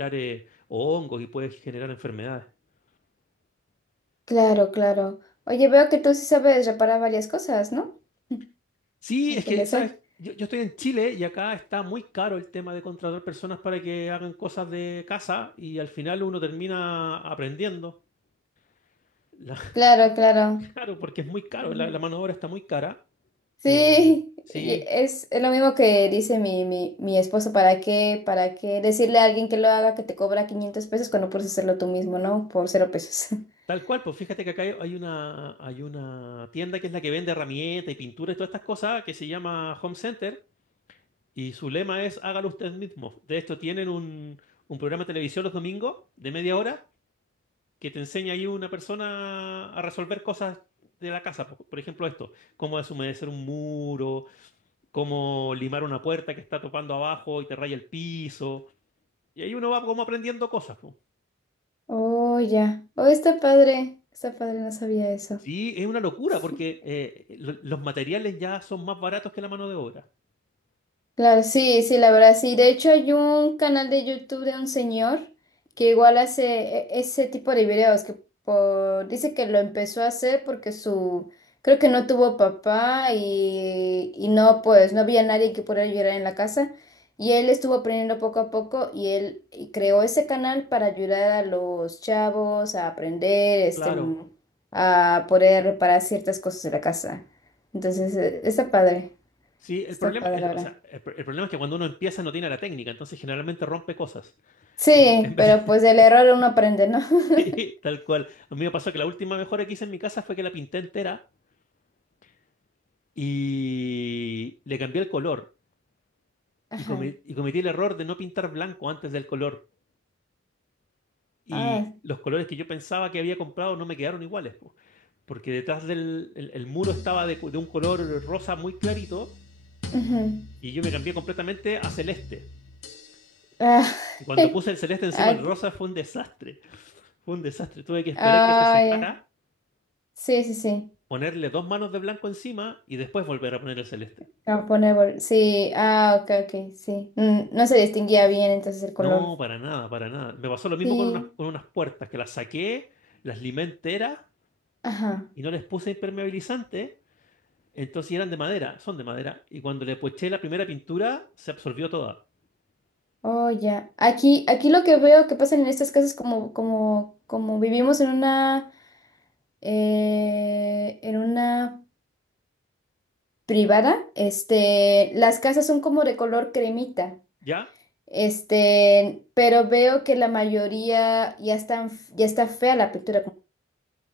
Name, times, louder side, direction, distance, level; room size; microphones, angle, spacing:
voice 1, 0.0-2.4 9.0-9.9 10.2-17.9 19.4-19.7 20.8-23.0 23.7-24.0 24.5-24.8 33.7-40.4 40.9-41.0 41.4-44.4 44.7-46.8 47.8-50.6 51.0-54.5 54.9-58.6 59.4-60.9 65.4-70.0 93.8-94.1 99.6-104.3 104.6-104.8 105.2-105.5 107.4-111.2 112.2-112.3 113.2-115.4 116.9-119.6 121.5-124.5 124.8-129.3 130.6-132.4 134.3-138.4 139.0-139.2 141.1-144.1 149.0-154.2 155.4-156.9 157.8-162.1 177.5-177.7, left 4 dB, 35° left, 0.5 m, -30 dB
voice 2, 4.3-5.1 5.5-7.9 8.3-8.5 9.5-9.8 19.8-20.7 21.6-21.9 23.6-24.3 24.5-33.4 61.9-64.0 64.2-65.4 71.2-75.3 75.8-78.2 78.5-81.3 81.6-86.7 87.2-94.1 94.7-97.2 97.7-99.1 100.2-100.7 104.8-107.5 116.7-117.1 121.5-121.9 129.9-130.5 133.6-134.6 135.2-135.4 138.2-139.1 140.3-140.9 144.5-149.3 150.8-151.2 154.8-155.3 163.2-168.7 169.6-171.8 173.5-177.1 178.1-183.3, left 1 dB, 15° left, 1.1 m, -20 dB
sound 1, 126.8-133.1 133.8-134.1, left 2 dB, 85° left, 2.6 m, -38 dB
15.0 x 7.3 x 3.6 m
head